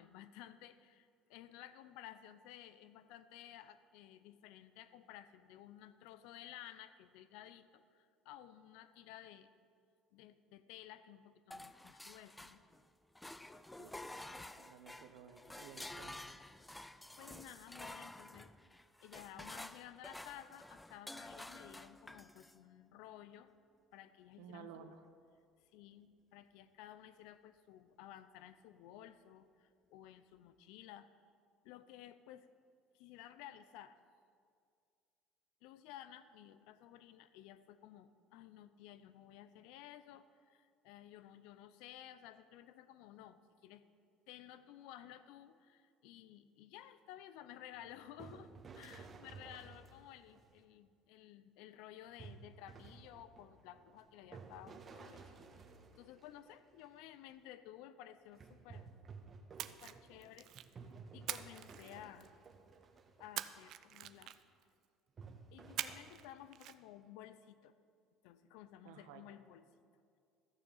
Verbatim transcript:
es bastante, es la comparación se, es bastante eh, diferente a comparación de un trozo de lana que es delgadito a una tira de, de, de tela que es un poquito más gruesa. Pues nada, entonces ella una llegando a la casa, hasta donde le dieron como pues un rollo para que ellas hicieran su, sí, para que ellas cada una hiciera pues su, avanzara en su bolso o en su mochila, lo que pues quisieran realizar. Luciana, mi otra sobrina, ella fue como, ay no tía, yo no voy a hacer eso, eh, yo, no, yo no sé, o sea, simplemente fue como, no, si quieres tenlo tú, hazlo tú, y, y ya, está bien, o sea, me regaló, me regaló como el, el, el, el rollo de, de trapillo con la hoja que le había dado. Entonces, pues no sé, yo me, me entretuve, me pareció súper, súper chévere, y comencé a, a hacer como la... Y simplemente estábamos haciendo como un bolsito. Entonces comenzamos a hacer como el bolsito.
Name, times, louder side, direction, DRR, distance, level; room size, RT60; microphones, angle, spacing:
voice 1, 0.0-9.5 10.1-12.6 17.2-18.5 19.0-23.5 23.9-25.0 25.7-31.1 31.6-32.5 32.9-34.0 35.6-43.8 44.3-55.3 56.0-58.9 59.7-60.5 61.1-62.4 63.2-64.3 65.5-67.7 68.2-69.7, left 12 dB, 75° left, 13 dB, 0.5 m, -55 dB
sound 1, 11.5-12.8 13.2-22.6, left 1 dB, 10° left, 0.4 m, -51 dB
voice 2, 13.8-16.3 24.4-25.0 68.8-69.2, right 8 dB, 80° right, 8 dB, 0.8 m, -55 dB
sound 2, 47.7-50.6 52.2-56.8 58.3-63.6 64.0-64.2 65.2-66.1, right 4 dB, 35° right, 1.2 m, -55 dB
Splash splatter, 59.6-60.7 61.3-62.5 63.4-64.6 65.8-66.3 66.5-66.7, right 12 dB, 60° right, 0.4 m, -44 dB
13.5 x 6.8 x 5.7 m, 2.3 s
hypercardioid pair, 70°, 0 cm